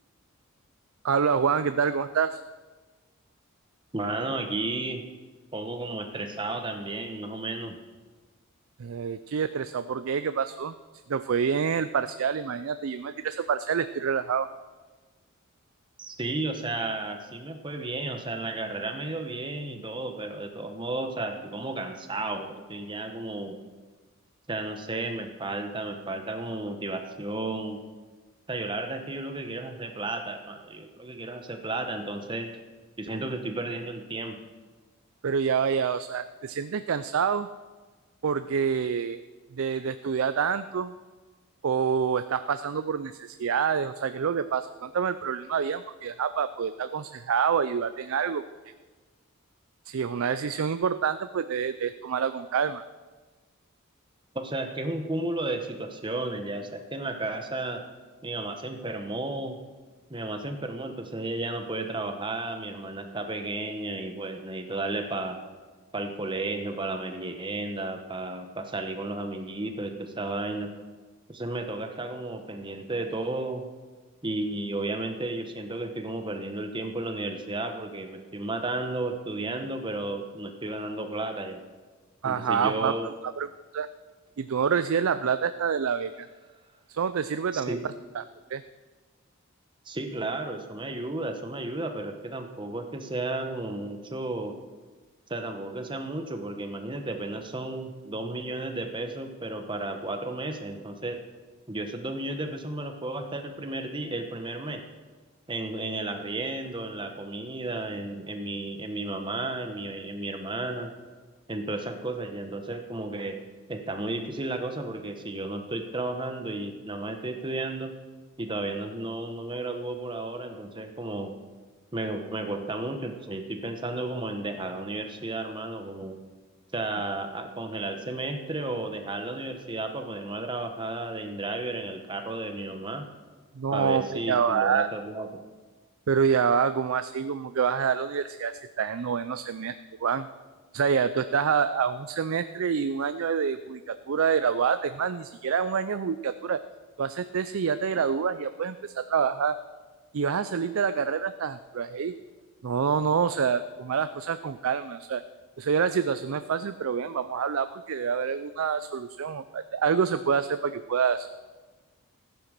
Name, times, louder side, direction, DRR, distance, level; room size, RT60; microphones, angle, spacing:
voice 1, 1.0-2.4 8.8-10.7 11.1-14.5 35.2-37.5 38.2-39.2 39.5-40.9 41.6-48.4 49.9-52.8 82.2-83.5 83.7-83.9 84.4-86.3 86.9-87.8 88.2-88.3 88.5-88.6 133.6-134.9 136.1-139.7 140.0-140.3 140.7-146.6 147.0-149.6 150.1-152.2 152.6-155.2 155.6-161.3, right 6 dB, 75° right, 12 dB, 0.4 m, -27 dB
voice 2, 3.9-5.0 5.5-7.8 16.0-23.5 24.5-27.8 28.5-32.5 33.0-34.4 54.3-57.8 58.2-59.6 60.1-65.4 65.9-70.7 71.3-73.6 74.2-81.6 82.2-83.1 87.5-87.8 89.8-94.5 95.3-101.2 101.7-104.8 105.5-110.9 111.5-113.4 113.7-117.9 118.4-121.3 121.9-126.2 126.7-133.1 133.7-135.3, right 2 dB, 20° right, 5 dB, 1.2 m, -33 dB
14.0 x 10.0 x 6.6 m, 1.3 s
head